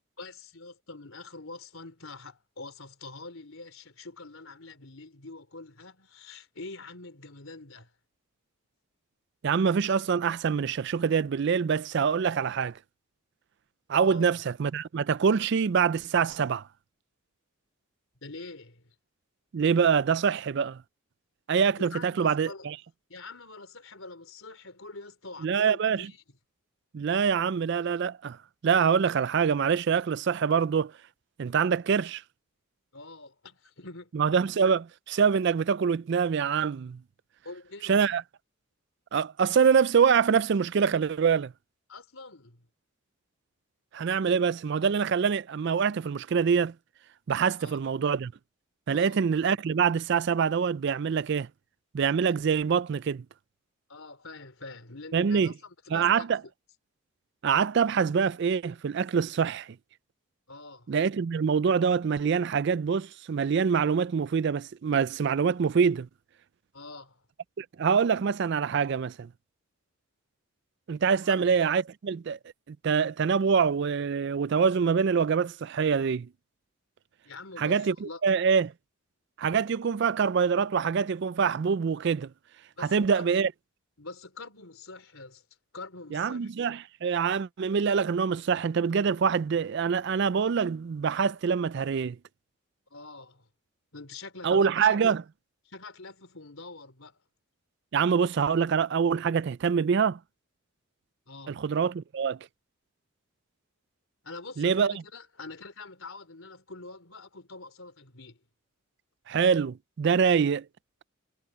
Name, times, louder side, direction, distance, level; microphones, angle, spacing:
voice 1, 0.2-7.9 14.1-14.3 18.2-18.9 21.8-22.7 23.1-26.2 32.9-34.1 37.4-38.0 41.9-42.7 47.6-47.8 48.9-49.2 53.9-56.3 60.5-61.0 66.7-67.3 71.2-71.5 77.3-78.2 82.8-83.3 84.0-85.4 85.7-86.5 92.9-93.5 93.9-95.1 95.6-97.2 101.3-101.6 104.2-108.4, left 3 dB, 70° left, 3.7 m, -45 dB
voice 2, 9.4-12.8 13.9-16.7 19.5-20.8 21.5-22.8 25.4-26.1 26.9-28.4 28.6-30.9 31.4-32.2 34.1-37.0 37.9-38.2 39.1-41.5 43.9-46.7 47.3-48.3 48.9-51.5 51.9-53.2 55.1-55.5 55.9-56.4 57.4-59.8 60.9-66.1 67.6-69.3 70.9-72.4 72.7-76.3 77.6-78.7 79.4-82.3 82.8-83.5 86.1-92.2 94.4-95.2 97.9-100.2 101.5-102.4 104.6-105.0 109.3-110.7, right 6 dB, 50° right, 0.4 m, -25 dB
head